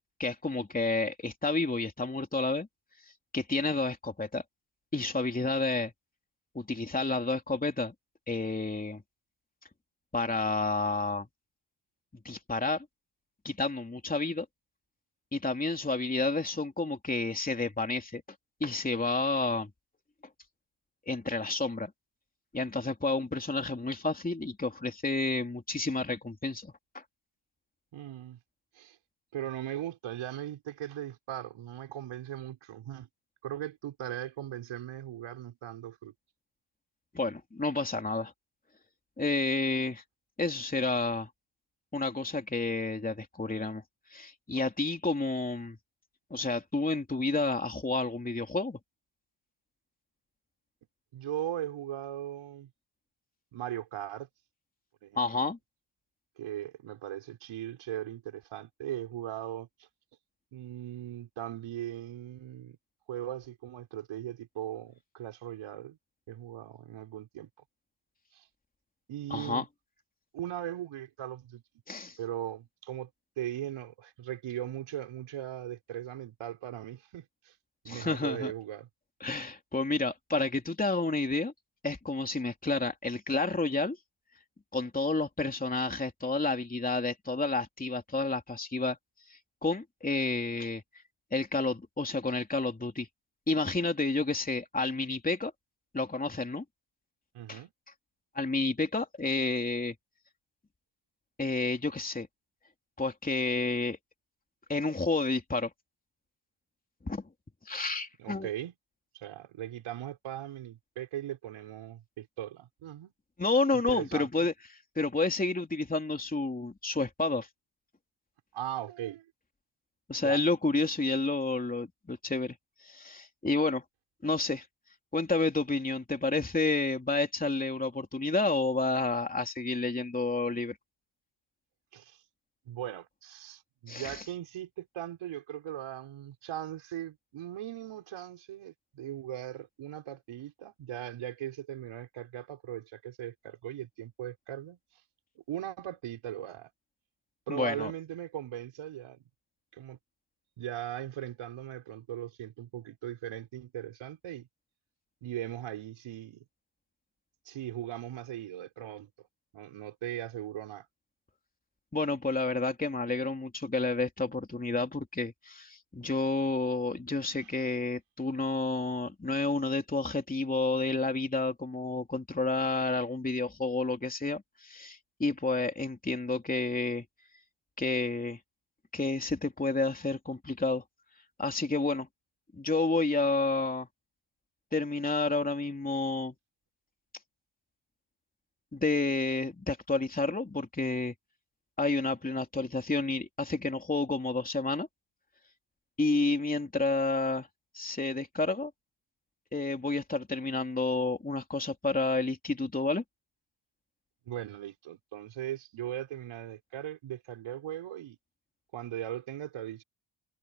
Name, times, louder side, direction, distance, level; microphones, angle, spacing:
voice 1, 0.2-2.7 3.3-4.4 4.9-5.9 6.5-7.9 8.3-9.0 10.1-11.3 12.2-12.8 13.4-14.4 15.3-18.2 18.6-19.7 21.1-21.9 22.5-27.0 37.1-38.3 39.2-40.0 40.4-41.3 41.9-43.8 44.1-45.8 46.3-48.8 55.2-55.6 69.3-69.6 71.9-72.2 77.9-78.5 79.2-81.5 81.8-84.0 84.7-89.0 89.6-90.8 91.3-93.1 93.5-95.5 95.9-96.6 97.5-97.6 98.3-99.9 101.4-102.3 103.0-104.0 104.7-105.7 107.1-107.2 107.7-108.5 113.4-114.5 115.0-117.5 120.1-122.5 122.8-123.8 124.2-124.6 125.1-130.8 133.9-134.2 147.5-147.9 161.9-177.0 177.8-178.4 178.9-180.8 181.4-182.1 182.5-183.9 184.7-186.3 188.7-191.1 191.8-194.9 196.0-197.5 197.7-198.7 199.5-203.0, left 3 dB, 20° left, 3.0 m, -30 dB
voice 2, 27.9-28.4 28.7-29.0 29.3-33.1 33.4-36.1 51.1-52.7 53.5-54.3 55.0-55.5 56.4-59.9 60.5-62.8 63.1-66.0 66.3-67.5 68.3-68.5 69.1-69.6 70.3-71.6 72.2-73.1 73.4-77.5 77.8-78.9 97.3-97.7 108.2-108.7 109.1-113.1 113.9-114.3 118.5-119.2 120.2-120.4 131.9-132.2 132.7-144.8 145.5-146.7 147.5-149.2 149.7-150.0 150.6-154.5 155.2-156.4 157.4-159.1 159.5-160.9 167.4-167.8 204.3-208.2 208.7-209.8, right 12 dB, 85° right, 6.5 m, -39 dB
cardioid pair, 85°, 48 cm